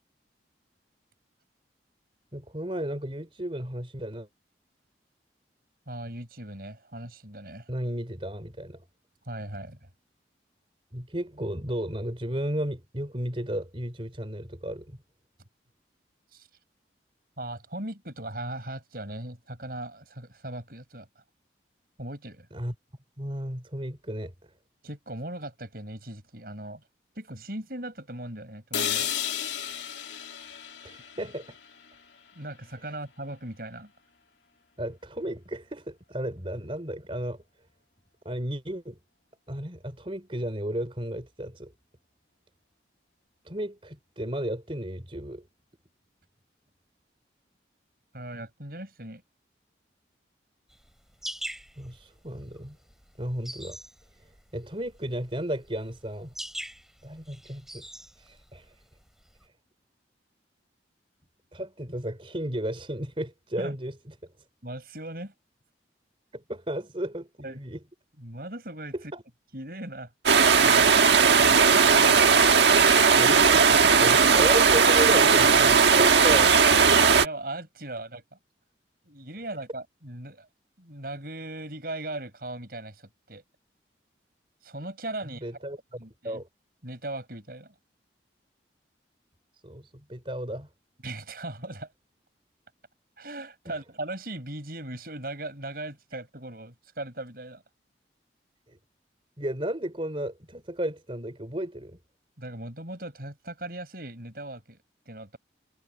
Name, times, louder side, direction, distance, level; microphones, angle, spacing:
voice 1, 2.3-4.3 7.7-8.8 10.9-15.0 22.5-22.7 23.2-24.5 30.8-31.6 34.8-37.4 38.2-39.0 39.5-41.7 43.4-45.5 51.8-52.8 53.2-53.8 54.5-56.3 57.0-57.9 58.2-58.7 61.5-63.9 66.3-67.8 68.9-69.2 72.9-76.5 85.2-86.5 89.6-90.7 93.7-93.8 98.7-98.8 99.4-102.0, right 1 dB, 30° right, 4.0 m, -33 dB
voice 2, 5.9-7.7 9.3-9.9 16.3-16.5 17.4-21.1 22.0-22.5 24.8-26.8 27.2-29.1 31.2-31.3 32.3-33.9 48.1-49.2 63.6-63.8 64.6-65.3 67.4-67.6 68.2-68.9 69.5-70.1 70.5-72.0 76.9-78.2 79.0-80.5 80.8-83.4 84.6-85.4 86.0-86.4 86.8-87.7 91.0-91.9 93.2-97.6 102.4-104.8 105.1-105.4, right 1 dB, 55° right, 7.9 m, -38 dB
sound 1, 28.7-32.7, left 9 dB, 75° left, 3.0 m, -34 dB
sound 2, 50.7-59.4, right 1 dB, ahead, 5.5 m, -42 dB
sound 3, 70.3-77.3, right 5 dB, 75° right, 1.4 m, -18 dB
head